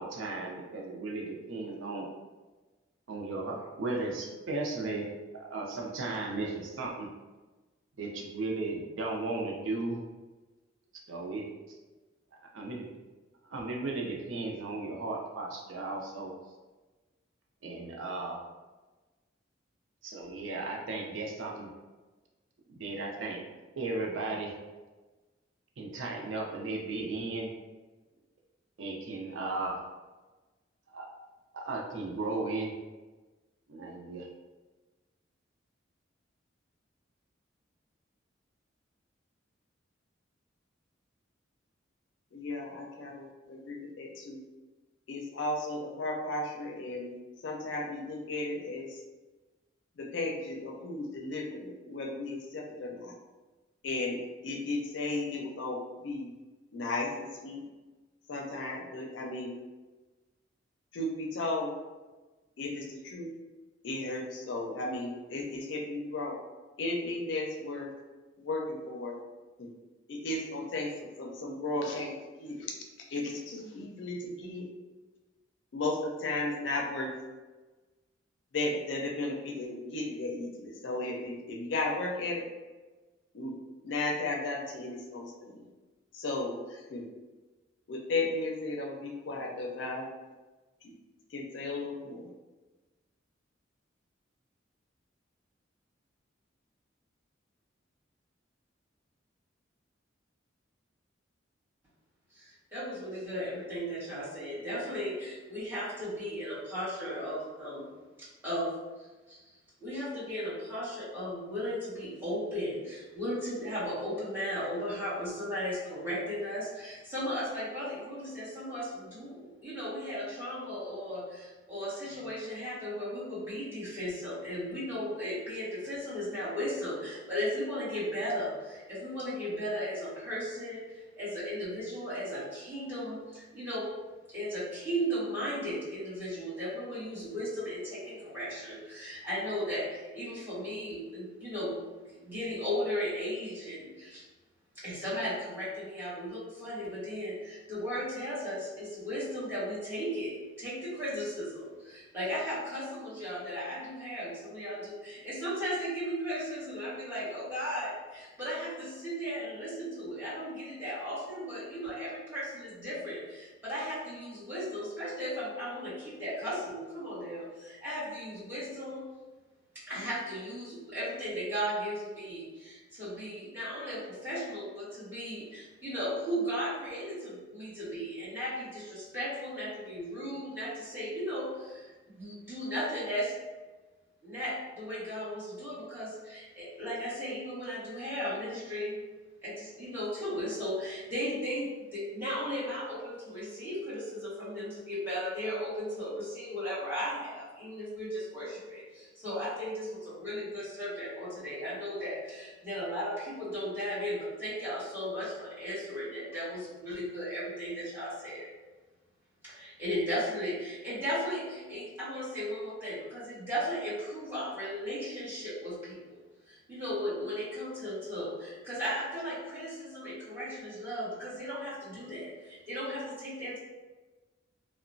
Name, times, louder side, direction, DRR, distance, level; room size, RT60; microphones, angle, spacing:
voice 1, 0.0-2.1 3.1-5.1 5.3-7.1 8.0-10.0 11.1-11.8 12.4-12.9 13.5-16.3 17.6-18.4 20.0-21.7 22.7-23.4 23.8-24.6 25.8-27.5 28.8-29.8 30.9-31.1 31.5-32.7 33.7-34.3, right 2 dB, 85° right, -1 dB, 0.5 m, -35 dB
voice 2, 42.3-44.4 45.1-47.2 47.4-49.0 50.0-53.1 53.8-56.4 56.7-57.7 58.3-59.6 60.9-61.8 62.6-63.3 63.8-66.4 66.8-67.9 68.4-69.2 69.6-69.7 70.1-72.7 73.1-74.7 75.7-77.1 78.5-82.5 83.3-83.5 83.8-85.6 86.1-87.0 87.9-90.1 90.8-90.9 91.3-92.3, left 2 dB, 70° left, 0 dB, 0.4 m, -35 dB
voice 3, 102.3-107.9 108.4-108.7 109.0-109.5 109.8-133.9 134.3-141.7 142.1-144.2 144.7-169.1 169.7-181.9 182.1-183.3 184.2-189.0 189.4-208.5 209.4-216.2 216.5-223.6, equal, 10° right, -12 dB, 1.3 m, -36 dB
2.9 x 2.1 x 2.5 m, 1.2 s
head